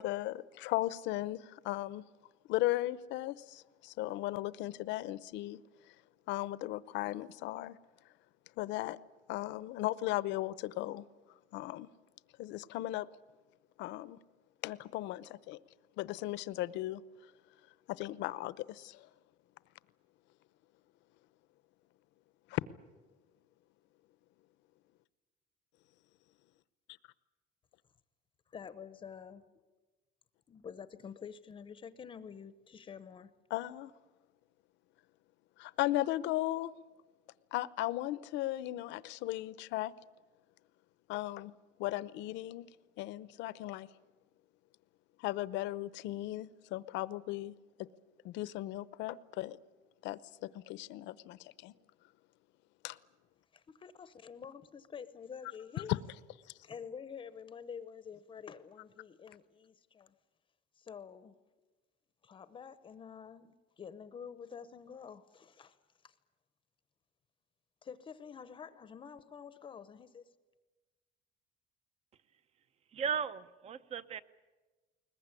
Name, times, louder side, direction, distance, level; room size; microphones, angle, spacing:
voice 1, 0.0-2.0 2.5-5.6 6.3-7.8 8.6-9.0 9.3-11.0 11.5-11.9 12.4-13.1 13.8-14.2 14.6-15.6 16.0-17.0 17.9-19.1 22.5-22.6 33.5-33.9 35.6-36.7 37.5-39.9 41.1-41.5 41.8-42.6 43.0-43.9 45.2-47.5 48.2-49.6 50.0-51.7 52.8-53.0 55.9-56.0, left 16 dB, 75° left, 0.8 m, -36 dB
voice 2, 28.5-29.4 30.5-33.3 53.5-55.9 56.6-60.1 60.8-61.4 62.2-65.8 66.0-66.2 67.8-70.3, left 7 dB, 25° left, 0.7 m, -48 dB
voice 3, 72.9-74.2, right 7 dB, 35° right, 0.7 m, -36 dB
21.5 x 20.5 x 9.7 m
cardioid pair, 170°, 19 cm